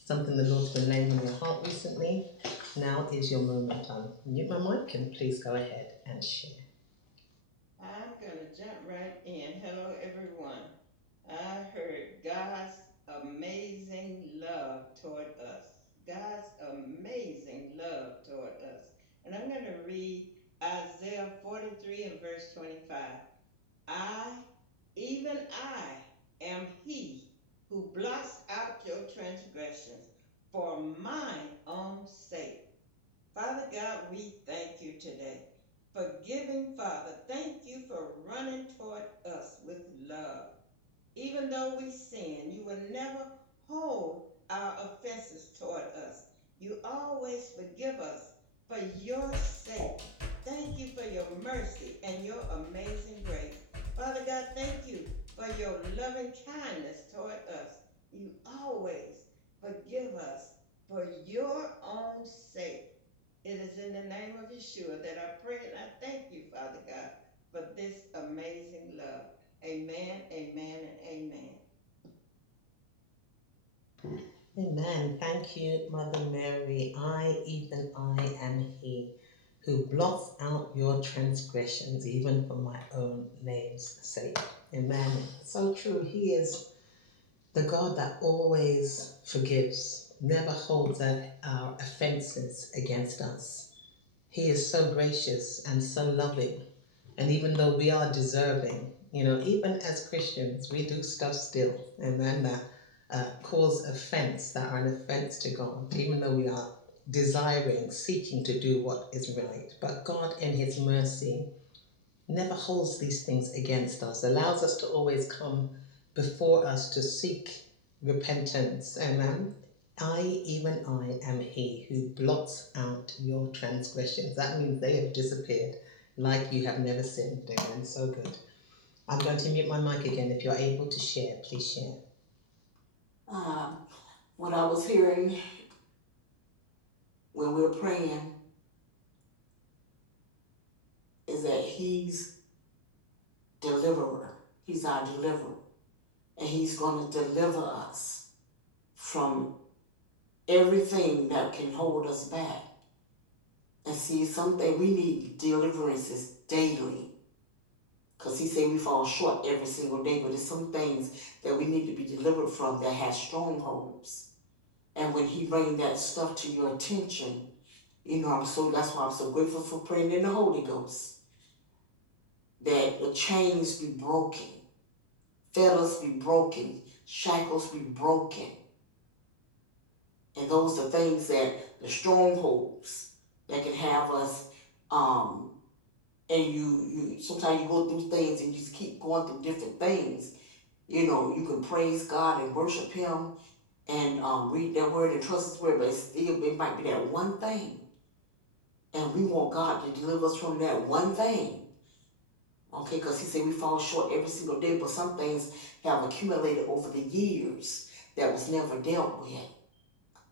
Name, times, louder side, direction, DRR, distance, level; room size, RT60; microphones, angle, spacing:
voice 1, 0.1-6.7 74.0-74.3 74.5-79.1 79.6-86.6 87.5-93.9 94.3-96.7 97.1-106.7 107.1-111.5 112.3-115.8 116.2-117.6 118.0-119.5 120.0-128.3 128.6-132.0, left 3 dB, 90° left, 3 dB, 1.0 m, -31 dB
voice 2, 7.8-10.7 11.2-12.8 13.1-15.7 16.1-18.8 19.2-20.2 20.6-23.2 23.9-24.4 25.0-26.1 26.4-27.2 27.7-30.0 30.5-32.6 33.4-35.4 35.9-40.5 41.2-43.3 43.7-44.2 44.5-46.2 46.6-48.3 48.7-49.9 50.4-53.6 54.0-55.1 55.4-57.8 58.1-59.2 59.6-60.5 60.9-62.8 63.4-67.1 67.5-69.3 69.6-71.6, equal, 30° right, -3 dB, 2.0 m, -40 dB
sound 1, 48.9-55.9, left 2 dB, 10° left, 1.9 m, -39 dB
voice 3, 133.3-134.0 134.4-135.6 137.3-138.3 141.3-142.2 143.6-144.3 144.7-145.5 146.4-148.2 149.0-149.5 150.5-152.6 153.8-156.2 156.5-157.1 158.2-164.2 165.0-167.4 168.0-171.1 172.6-174.6 175.5-176.7 177.1-178.6 180.3-183.0 183.5-184.4 184.9-185.5 186.3-190.3 190.9-193.3 193.9-197.8 198.9-201.7 202.7-209.4, equal, 30° left, -2 dB, 2.7 m, -29 dB
9.5 x 5.7 x 4.7 m, 0.63 s
omnidirectional pair, 3.4 m